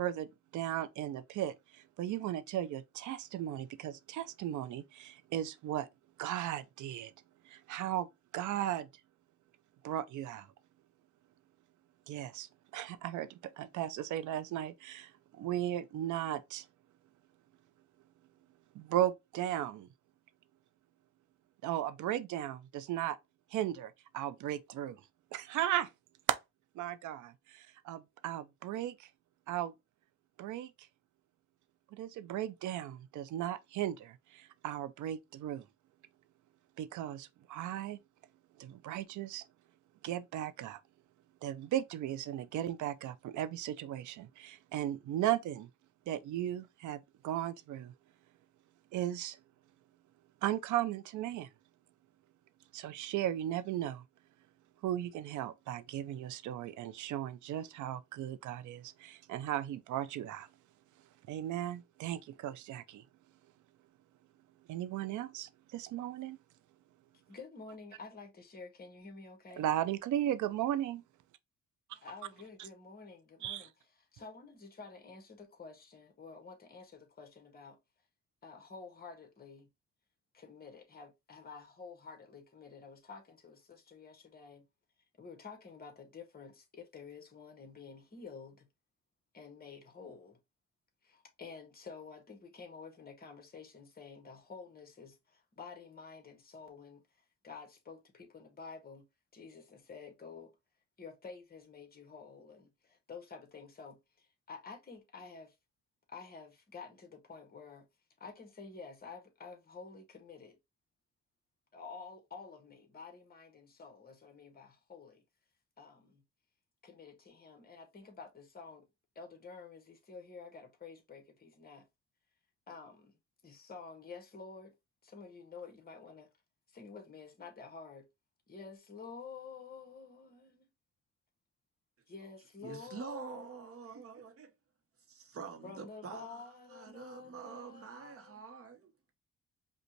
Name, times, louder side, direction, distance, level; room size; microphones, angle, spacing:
voice 1, 0.0-1.5 2.0-5.9 6.2-7.1 7.5-8.1 8.3-8.9 9.8-10.5 12.1-12.5 12.7-16.7 18.7-19.9 21.6-23.2 23.5-25.0 25.3-25.9 26.3-26.4 26.8-29.1 29.5-29.7 30.4-30.7 31.9-35.7 36.8-38.0 38.6-39.4 40.0-40.8 41.4-45.7 46.1-47.9 48.9-49.4 50.4-51.5 52.7-54.0 54.8-60.5 61.3-63.0 64.7-66.4 69.6-71.0 71.9-72.0 73.4-73.7, right 12 dB, 75° right, 0.6 m, -36 dB
voice 2, 67.3-69.7 72.0-73.7 74.0-77.8 78.4-79.7 80.3-84.7 85.2-88.7 89.3-90.4 91.0-97.0 97.4-100.5 101.0-105.5 106.1-107.9 108.2-110.6 111.7-115.2 115.8-116.2 116.8-118.9 119.1-121.9 122.7-123.1 123.4-124.7 125.0-126.3 126.7-128.1 128.5-130.7 132.1-133.6 135.6-138.5, left 4 dB, 30° left, 1.5 m, -50 dB
voice 3, 132.6-134.5 135.1-136.4 136.7-138.9, right 5 dB, 50° right, 1.1 m, -46 dB
5.2 x 2.5 x 3.0 m
cardioid pair, 90°, 30 cm